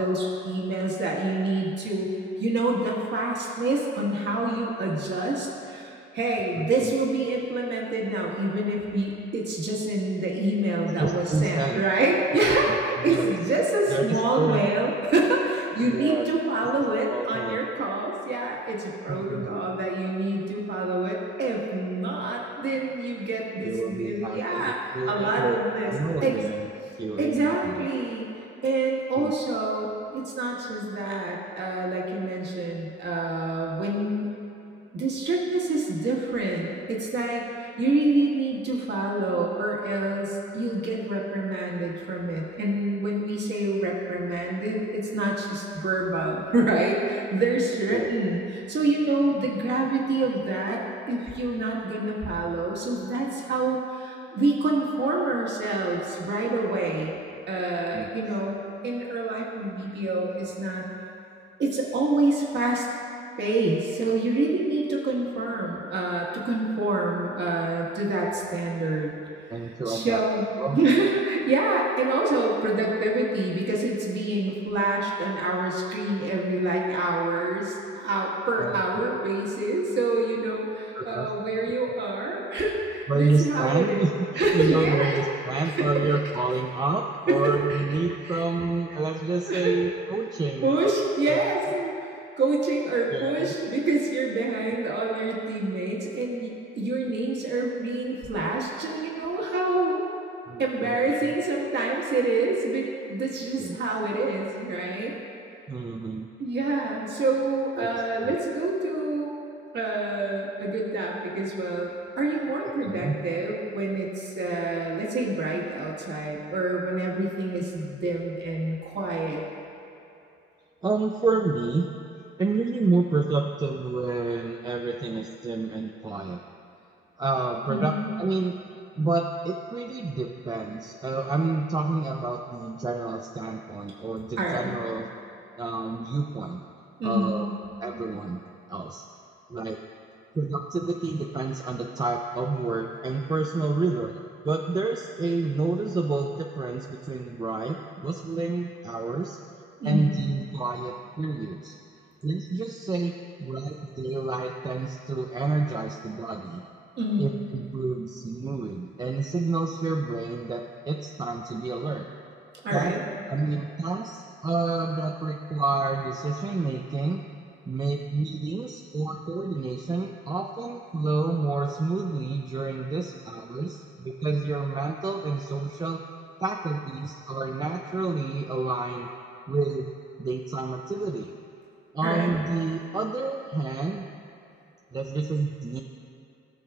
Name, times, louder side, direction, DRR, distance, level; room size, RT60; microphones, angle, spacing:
voice 1, 0.0-2.1 2.4-26.5 27.2-28.3 28.6-34.3 34.9-50.8 51.1-60.8 61.6-62.8 63.4-69.1 69.8-84.1 84.3-85.2 85.8-85.9 87.3-87.8 88.2-88.4 89.4-89.8 90.6-92.1 92.4-100.0 100.6-105.1 106.4-109.4 109.7-119.4 127.7-128.1 134.4-134.8 137.0-137.4 149.8-150.1 157.0-157.3 162.6-163.0 182.0-182.3, right 2 dB, 60° right, -2 dB, 1.5 m, -27 dB
voice 2, 6.5-7.0 11.0-11.8 12.4-12.6 13.1-13.4 13.9-14.6 15.8-16.3 16.6-16.7 17.1-17.6 19.1-19.6 23.6-26.7 27.0-27.9 29.2-29.3 47.9-48.1 57.9-58.1 69.5-70.8 78.6-79.0 80.9-81.3 83.1-90.9 91.2-91.4 93.1-93.5 97.1-97.2 100.5-101.0 101.2-101.3 103.6-103.8 105.7-106.3 107.8-107.9 108.2-108.4 112.6-113.2 120.8-121.8 122.4-126.4 127.2-128.5 129.0-135.1 135.6-136.6 137.0-137.5 137.8-138.4 138.7-139.0 139.5-139.8 140.3-144.1 144.4-149.4 149.8-151.8 152.2-153.1 153.4-156.6 157.2-162.1 162.7-163.0 163.3-167.2 167.7-176.0 176.4-179.1 179.5-179.9 180.2-181.3 181.9-184.0 184.9-185.8, right 3 dB, 20° right, 2 dB, 0.4 m, -29 dB
13.5 x 6.4 x 2.4 m, 2.8 s
cardioid pair, 90°, 20 cm